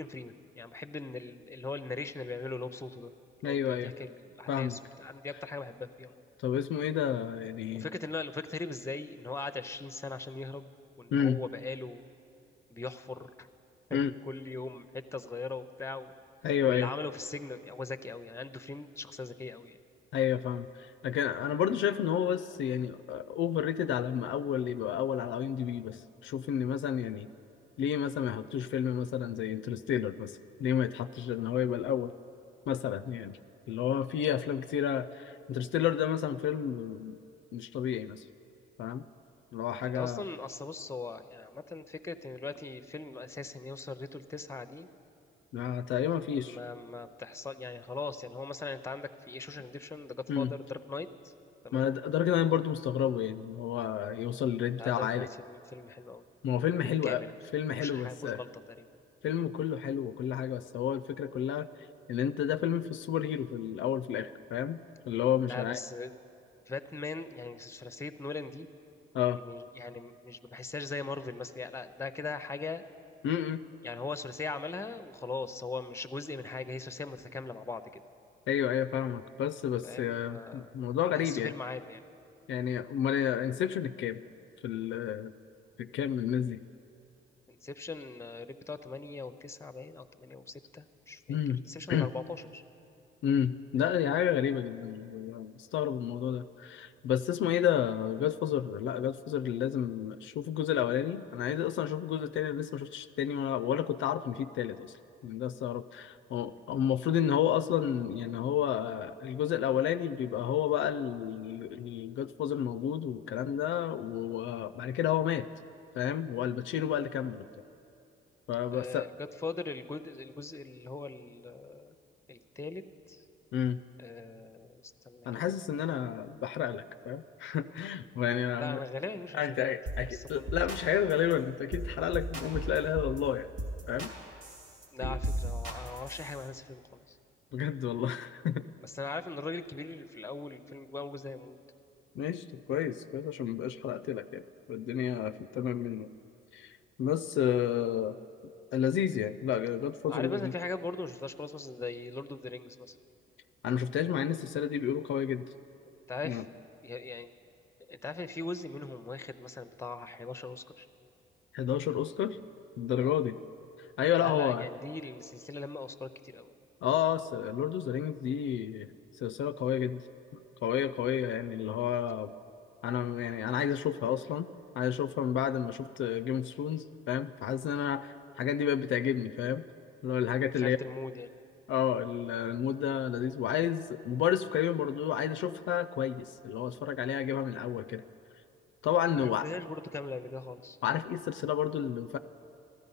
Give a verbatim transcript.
فريمان، يعني بحب ان اللي هو الناريشن اللي بيعمله اللي هو بصوته ده، ايوه ايوه الاحداث دي اكتر حاجه بحبها فيها. طب اسمه ايه ده يعني؟ وفكره ان وفكره هرب ازاي، ان هو قعد عشرين سنه عشان يهرب، وان مم. هو بقاله بيحفر كل يوم حته صغيره وبتاع و... ايوه اللي ايوه عمله في السجن. هو ذكي قوي يعني، عنده فريم شخصيه ذكيه قوي يعني. ايوه فاهم. لكن انا برضو شايف ان هو بس يعني اوفر ريتد على ما اول يبقى اول على اي ام دي بي. بس شوف ان مثلا يعني ليه مثلا ما يحطوش فيلم مثلا زي انترستيلر مثلا؟ ليه ما يتحطش ان هو يبقى الاول مثلا؟ يعني اللي هو في افلام كتيره، انترستيلر ده مثلا فيلم مش طبيعي مثلا، فاهم؟ اللي هو حاجه اصلا اصل بص، هو يعني عامه فكره ان دلوقتي فيلم اساسا يوصل ريته لتسعة دي ما تقريبا فيش. ما ما بتحصل يعني. خلاص يعني هو مثلا انت عندك في ايه شوشن ريديمشن، ذا جاد فاذر، دارك نايت. ما دارك نايت برضه مستغربه يعني هو يوصل الريت بتاعه عالي. فيلم حلو قوي، ما هو فيلم حلو قوي، فيلم حلو بس فيلم كله حلو وكل حاجه، بس هو الفكره كلها ان انت ده فيلم في السوبر هيرو في الاول في الاخر، فاهم؟ اللي هو مش عارف باتمان يعني ثلاثيه نولان دي اه يعني مش بحسهاش زي مارفل مثلا يعني. لا ده كده حاجه امم يعني هو ثلاثيه عملها وخلاص، هو مش جزء من حاجه، هي ثلاثيه متكامله مع بعض كده. ايوه ايوه فاهمك. بس بس موضوع غريب يعني. فيلم عادي يعني. يعني امال انسبشن الكام في ال في الكام الناس دي؟ انسبشن الريت بتاعه تمانية وتسعة باين او تمانية وستة مش فاكر. انسبشن أربعتاشر. امم لا دي حاجه غريبه جدا، مستغرب الموضوع ده. بس اسمه ايه ده؟ جاد فازر، لا جاد فازر لازم اشوف الجزء الاولاني. انا عايز اصلا اشوف الجزء الثاني، لسه ما شفتش الثاني ولا, ولا كنت عارف ان في الثالث اصلا. ده استغربت. هو المفروض ان هو اصلا يعني هو الجزء الاولاني بيبقى هو بقى الجاد فازر موجود والكلام ده، وبعد كده هو مات، فاهم؟ والباتشينو بقى اللي كمل. فبس جاد فازر الجزء الجزء اللي هو الثالث امم انا حاسس ان انا بحرق لك، فاهم؟ يعني لا غالبا مش انت اكيد لا مش حاجه غالبا انت اكيد اتحرق لك من لا اله الا الله يعني، فاهم؟ لا على فكره انا ما اعرفش اي حاجه عن الفيلم خالص بجد والله. بس انا عارف ان الراجل الكبير في الاول الفيلم اول جزء هيموت. ماشي كويس كويس عشان ما بقاش حرقت لك يعني، والدنيا في التمام منه. بس آه لذيذ يعني. لا جاد فازر عارف مثلا في حاجات برضه ما شفتهاش خالص، مثلا زي لورد اوف ذا رينجز مثلا. انا ما شفتهاش مع ان السلسله دي بيقولوا قويه جدا. انت عارف مم. يعني انت عارف ان في جزء منهم واخد مثلا بتاع حداشر اوسكار. حداشر اوسكار الدرجه دي؟ ايوه. لا هو يعني دي السلسله لما اوسكارات كتير قوي. اه لورد اوف ذا رينجز دي سلسله قويه جدا، قويه قويه يعني. اللي هو انا يعني انا عايز اشوفها اصلا، عايز اشوفها من بعد ما شفت جيم اوف ثرونز، فاهم؟ فحاسس ان انا الحاجات دي بقت بتعجبني، فاهم؟ اللي هو الحاجات اللي هي المود يعني. اه المود ده لذيذ. وعايز مبارز في كريم برضه عايز اشوفها كويس، اللي هو اتفرج عليها اجيبها من الاول كده. طبعا ما برضه كامله كده خالص. وعارف ايه السلسله برضه اللي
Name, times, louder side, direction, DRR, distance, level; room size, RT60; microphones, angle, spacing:
voice 1, 0.0-3.1 3.4-6.2 7.7-10.7 11.0-12.0 12.7-13.5 13.9-16.1 16.7-19.8 39.8-44.9 46.4-51.3 51.6-51.9 54.8-56.2 56.8-57.3 57.7-58.9 65.4-66.2 66.7-68.7 69.3-72.8 73.8-78.0 79.8-80.7 81.1-82.0 87.5-91.4 91.7-92.6 118.7-119.1 119.4-122.0 122.3-122.8 123.1-123.2 124.0-125.6 128.5-129.5 130.1-130.5 134.9-137.2 138.8-141.6 150.1-153.0 156.1-156.4 156.8-157.3 157.9-160.9 163.0-163.2 164.2-166.5 180.5-181.3 189.2-190.8, left 3 dB, 15° left, 11 dB, 0.6 m, -40 dB
voice 2, 3.4-3.9 4.5-4.8 6.4-7.9 11.1-11.4 13.9-14.1 16.4-16.9 20.1-27.3 27.8-32.1 32.7-33.4 33.7-37.2 37.5-38.2 38.8-39.1 39.5-40.2 45.5-46.6 50.3-50.5 51.7-55.3 56.4-57.2 57.5-58.4 59.2-61.7 62.1-64.8 65.1-65.8 69.1-69.4 73.2-73.6 78.5-81.5 82.5-84.2 84.6-85.3 85.8-86.6 91.3-91.6 91.9-92.1 93.2-104.9 105.2-115.5 116.0-117.5 118.5-119.1 123.5-123.8 125.3-128.8 129.3-133.5 133.9-134.1 135.0-135.2 137.5-138.6 142.2-146.1 146.5-146.7 147.0-148.2 148.7-150.5 153.6-155.5 156.2-156.5 161.5-162.4 162.8-163.4 164.0-164.6 166.8-168.9 169.2-170.0 170.3-172.3 172.8-174.5 174.7-179.6 180.0-180.8 181.7-188.0 188.8-189.5 190.8-192.2, left 10 dB, 75° left, 11 dB, 0.4 m, -31 dB
sound 1, 129.9-130.0 130.3-130.8 131.1-131.3 131.7-131.9 132.1-133.2 133.6-134.1 134.4-136.4, right 1 dB, 90° right, 2.6 m, -36 dB
14.5 x 13.5 x 5.5 m, 2.6 s
cardioid pair, 90°, 20 cm